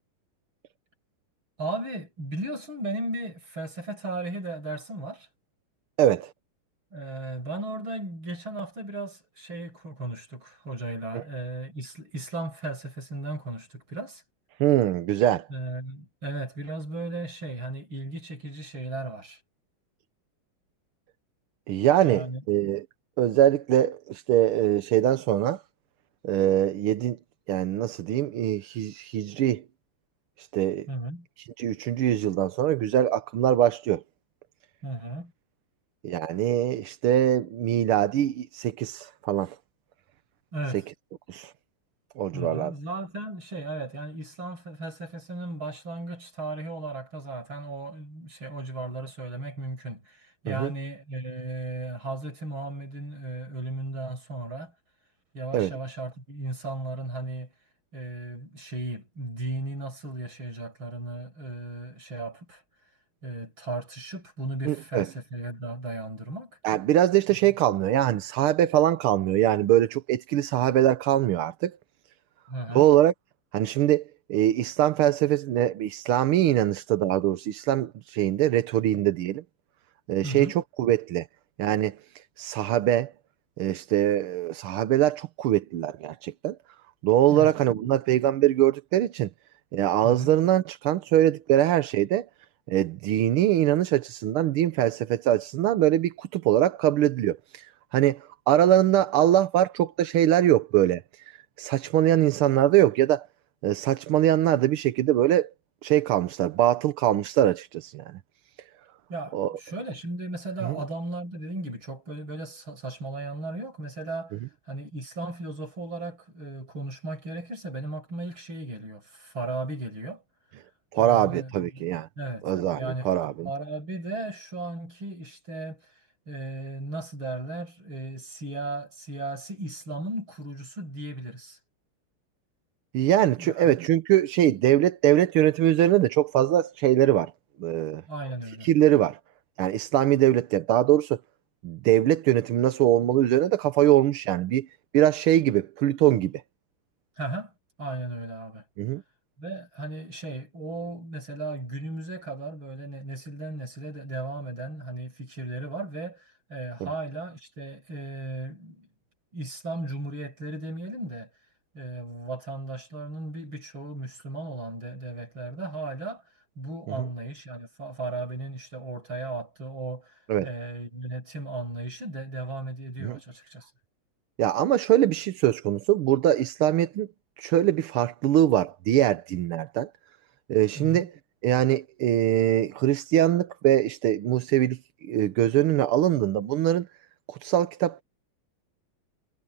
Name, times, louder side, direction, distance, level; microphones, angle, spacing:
voice 1, 1.6-5.3 6.9-14.2 15.5-19.4 22.0-22.4 30.9-31.3 34.8-35.3 40.5-40.9 42.3-54.7 55.3-57.5 57.9-62.6 63.2-66.5 72.5-72.9 80.2-80.6 87.3-87.6 90.0-90.3 109.1-114.4 114.7-120.2 121.0-123.1 123.4-125.8 126.3-131.6 133.4-133.8 138.1-138.7 147.2-147.5 147.8-148.6 149.4-158.9 159.3-161.3 161.7-166.2 166.6-173.7 180.8-181.1, right 2 dB, 70° right, 7.1 m, -35 dB
voice 2, 6.0-6.3 11.1-11.2 14.6-15.5 21.7-22.8 23.2-25.6 26.2-27.2 27.5-29.6 30.4-30.9 31.6-34.0 36.0-39.6 41.3-41.5 42.2-42.7 50.5-50.7 55.5-55.7 64.7-65.1 66.6-71.8 72.7-73.1 73.5-74.0 74.3-79.4 80.1-81.3 81.6-83.1 83.6-86.6 87.0-89.3 89.7-92.3 92.7-97.7 97.9-103.3 103.6-105.5 105.8-108.2 109.3-109.5 110.6-110.8 120.9-122.1 122.4-123.5 132.9-137.3 137.6-138.0 138.6-139.2 139.6-141.2 141.6-144.7 144.9-146.4 148.8-149.0 156.8-156.9 170.3-170.5 173.0-173.2 174.4-177.1 177.4-179.9 180.5-181.1 181.4-184.8 185.1-186.9 187.3-188.0, right 12 dB, 85° right, 1.8 m, -22 dB
omnidirectional pair, 2.3 m